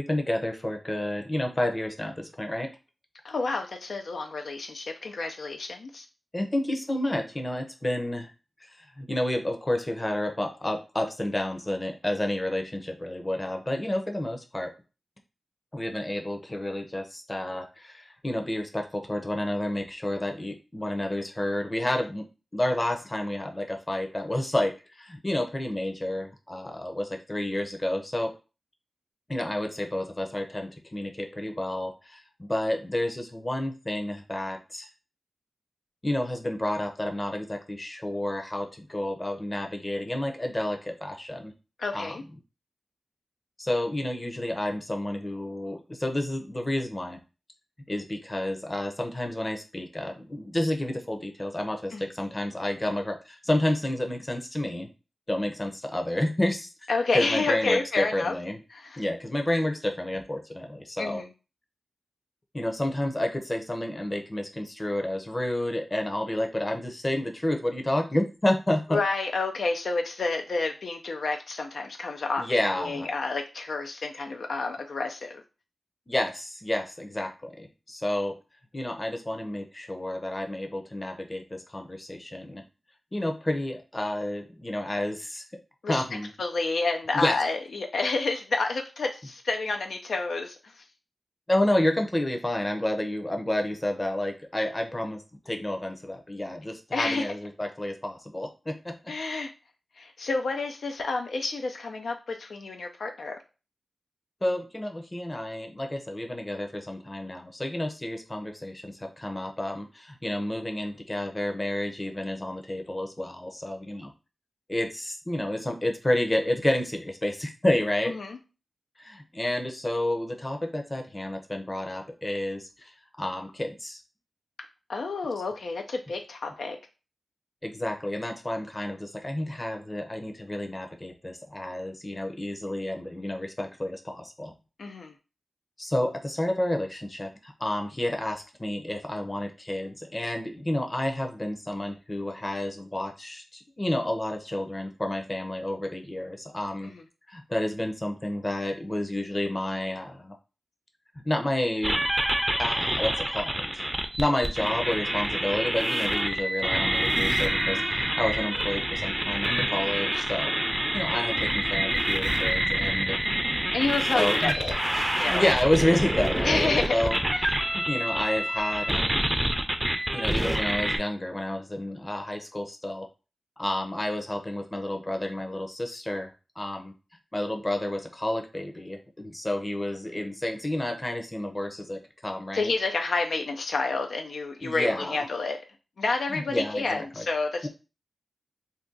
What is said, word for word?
We've been together for a good, you know, five years now at this point, right? Oh, wow, that's a long relationship. Congratulations. And thank you so much. You know, it's been, you know, we have, of course, we've had our up, up, ups and downs in it, as any relationship really would have. But, you know, for the most part, we have been able to really just, uh, you know, be respectful towards one another, make sure that e- one another's heard. We had a, our last time we had like a fight that was like, you know, pretty major, uh, was like three years ago. So, you know, I would say both of us are tend to communicate pretty well. But there's this one thing that you know, has been brought up that I'm not exactly sure how to go about navigating in like a delicate fashion. Okay. Um, so, you know, usually I'm someone who, so this is the reason why is because uh, sometimes when I speak, uh, just to give you the full details, I'm Mm. autistic. Sometimes I come across, sometimes things that make sense to me don't make sense to others because my Okay, brain okay, works fair enough. differently. Yeah, because my brain works differently, unfortunately. So, Mhm. you know, sometimes I could say something and they can misconstrue it as rude, and I'll be like, "But I'm just saying the truth. What are you talking about?" Right, okay, so it's the the being direct sometimes comes off as being, Yeah. uh, like, terse and kind of, um, aggressive. Yes, yes, exactly. So, you know, I just want to make sure that I'm able to navigate this conversation, you know, pretty, uh, you know, as, um, Respectfully and, yes. uh, yeah, not touch stepping on any toes. No, no, you're completely fine. I'm glad that you, I'm glad you said that. Like, I, I promise to take no offense to that. But yeah, just having it as respectfully as possible. So what is this, um, issue that's coming up between you and your partner? So, you know, he and I, like I said, we've been together for some time now. So, you know, serious conversations have come up. Um, you know, moving in together, marriage even is on the table as well. So, you know, it's, you know, it's some it's pretty good. It's getting serious basically, right? Mhm. And so the topic that's at hand that's been brought up is um kids. Oh, okay, that's a big topic. Exactly. And that's why I'm kind of just like I need to have the I need to really navigate this as, you know, easily and, you know, respectfully as possible. Mhm. So at the start of our relationship, um, he had asked me if I wanted kids, and you know, I have been someone who has watched, you know, a lot of children for my family over the years. Um, Mhm. that has been something that was usually my, uh, not my, uh, what's it called? Not my job or responsibility, but you know, they usually rely on me to do so because I was unemployed for some time after college. So, you know, I had taken care of a few of the kids, and And you were probably so good at it, you know? yeah, it was really good, right? So, you know, I've had, um, you know, even when I was younger, when I was in uh, high school still, um, I was helping with my little brother and my little sister. Um, my little brother was a colic baby, and so he was insane. So, you know, I've kind of seen the worst as it could come, So right? he's like a high maintenance child and you you were able to Yeah, handle it. Not everybody yeah, can, exactly. so that's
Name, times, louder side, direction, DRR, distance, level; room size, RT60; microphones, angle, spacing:
voice 1, 0.0-2.7 6.3-8.3 8.6-14.7 15.7-22.2 22.5-28.3 29.3-34.9 36.0-41.5 41.9-42.1 43.6-47.2 47.9-54.9 55.3-56.7 57.1-58.6 58.9-61.2 62.5-69.0 72.4-73.1 76.1-78.3 78.7-82.6 83.1-85.4 85.9-86.3 87.1-87.4 91.5-99.1 104.4-114.1 114.7-118.1 119.0-122.9 123.2-124.0 127.6-134.5 135.8-146.9 147.3-150.3 151.2-152.1 152.6-153.8 154.2-160.5 160.9-163.2 164.1-164.5 165.3-167.2 167.7-169.3 170.1-173.1 173.6-176.3 176.6-176.9 177.3-182.7 184.6-185.3 186.3-187.2, left 1 dB, 25° left, 4 dB, 0.7 m, -30 dB
voice 2, 3.2-6.1 41.8-42.2 51.9-52.1 56.9-58.3 58.7-59.0 61.0-61.3 68.9-75.4 85.8-86.0 86.4-90.8 96.9-97.3 99.1-99.5 100.0-103.4 118.1-118.4 124.9-126.8 134.8-135.1 146.8-147.0 163.7-164.7 165.1-165.5 166.4-167.1 182.5-185.6 186.0-187.7, left 3 dB, 80° left, 3 dB, 0.4 m, -29 dB
sound 1, 151.8-171.0, right 1 dB, 15° right, 0.5 m, -27 dB
2.6 x 2.2 x 3.7 m, 0.31 s
cardioid pair, 50°, 0 cm